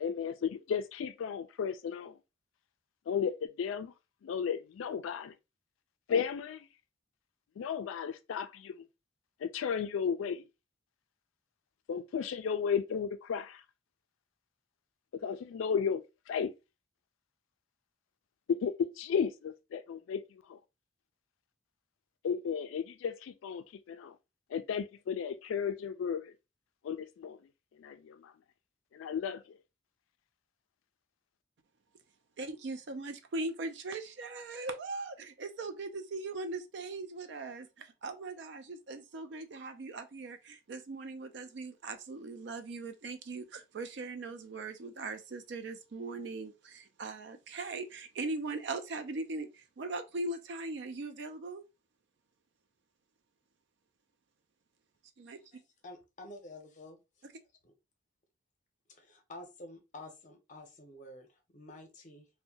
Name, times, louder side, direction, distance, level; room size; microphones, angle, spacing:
voice 1, 0.0-2.2 3.1-3.9 4.2-5.3 6.1-6.7 7.6-8.9 9.4-10.5 11.9-13.6 15.2-16.0 16.3-16.5 18.6-20.6 22.2-24.2 24.5-26.3 26.8-27.4 27.8-28.3 28.9-29.4, left 7 dB, 90° left, 0.3 m, -34 dB
voice 2, 32.4-51.6 55.2-55.4, right 3 dB, 60° right, 0.4 m, -40 dB
voice 3, 55.5-57.3 57.6-57.7 58.9-62.3, left 2 dB, 40° left, 0.6 m, -50 dB
2.6 x 2.1 x 2.7 m
head